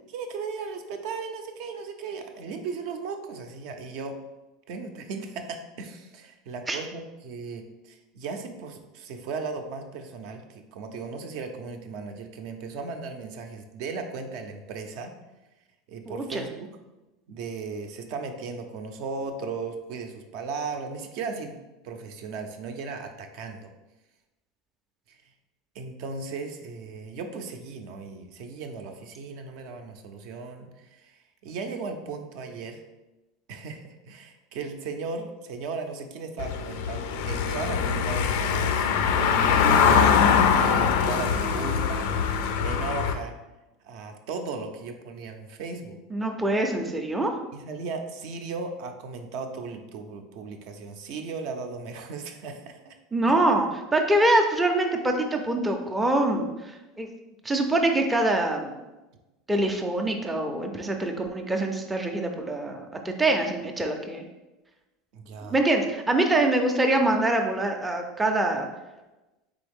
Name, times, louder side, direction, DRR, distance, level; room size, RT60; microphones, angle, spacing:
voice 1, 0.1-4.2 4.7-15.2 15.9-16.7 17.3-21.6 21.8-23.7 25.1-25.2 25.7-32.8 33.5-39.5 39.8-43.3 43.8-46.0 47.5-53.0 65.1-65.6, right 4 dB, 60° right, 5 dB, 0.5 m, -36 dB
voice 2, 16.1-16.4 46.1-47.3 53.1-57.1 57.4-58.7 59.5-64.2 65.4-68.7, right 2 dB, 10° right, 3 dB, 0.4 m, -24 dB
Car passing by / Engine, 36.4-43.1, left 6 dB, 75° left, 0.4 m, -22 dB
3.9 x 3.4 x 3.5 m, 1.1 s
supercardioid pair, 135°, 0 cm